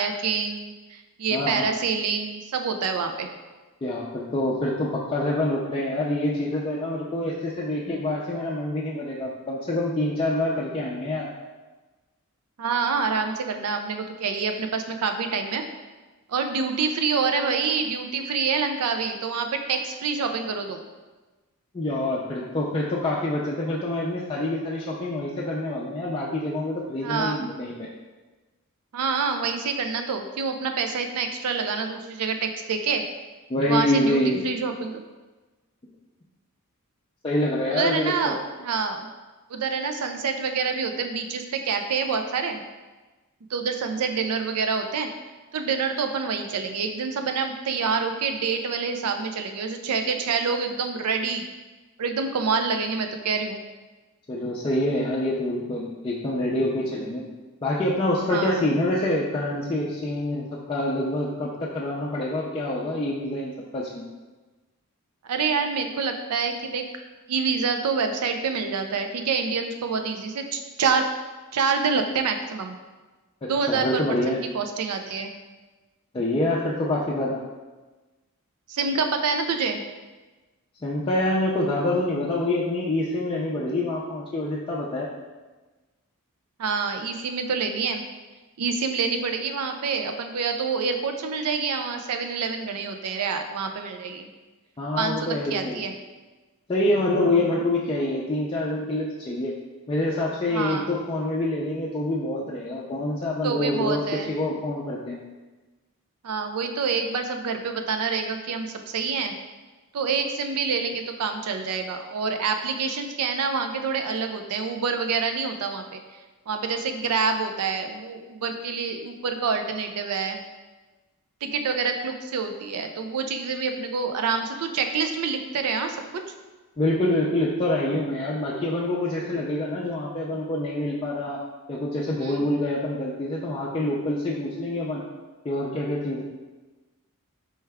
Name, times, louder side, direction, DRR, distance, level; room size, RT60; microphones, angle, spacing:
voice 1, 0.0-3.3 12.6-15.6 16.3-20.8 27.0-27.5 28.9-33.0 33.6-35.0 37.7-39.1 39.5-42.6 43.5-45.1 45.5-51.4 52.0-53.6 58.3-58.6 65.2-66.9 67.3-71.0 71.5-72.8 73.5-75.3 78.7-79.8 86.6-88.0 88.6-94.3 95.0-95.9 100.5-100.9 103.4-104.3 106.2-109.3 109.9-116.0 116.5-120.4 121.4-126.0 132.2-132.4, right 5 dB, 90° right, 6 dB, 0.5 m, -27 dB
voice 2, 1.3-1.7 3.8-11.3 21.7-27.9 33.5-34.4 37.2-38.4 54.3-57.3 57.6-64.0 73.4-74.4 76.1-77.4 80.8-85.1 94.8-95.8 96.7-99.5 99.9-105.2 126.8-131.4 131.7-135.0 135.4-136.2, left 1 dB, 25° left, -5 dB, 0.4 m, -26 dB
4.5 x 3.3 x 3.4 m, 1.2 s
head